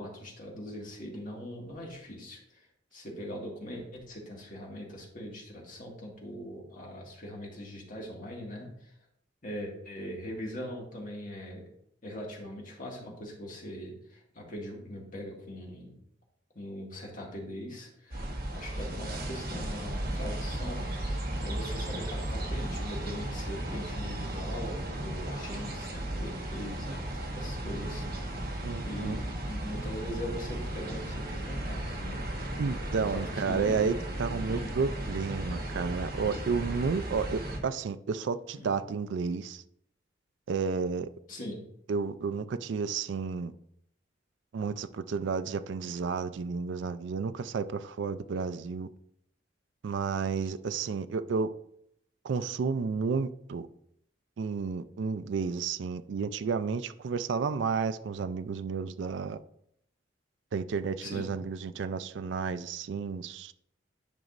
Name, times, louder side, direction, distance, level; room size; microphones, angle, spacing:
voice 1, 0.0-2.6 2.9-9.0 9.4-11.6 12.0-16.0 16.5-32.2 33.0-33.9 34.5-34.7 38.5-38.7 41.3-41.6 61.0-61.3, equal, 45° left, 1.9 m, -41 dB
Forest Wind Leaves Trees Birds, 18.1-37.6, right 1 dB, 55° right, 1.4 m, -35 dB
voice 2, 28.6-29.2 32.6-39.6 40.5-41.1 41.9-43.5 44.5-48.9 49.8-51.5 52.2-53.7 54.4-59.4 60.5-63.5, right 5 dB, 70° right, 0.4 m, -32 dB
10.5 x 5.2 x 2.5 m
head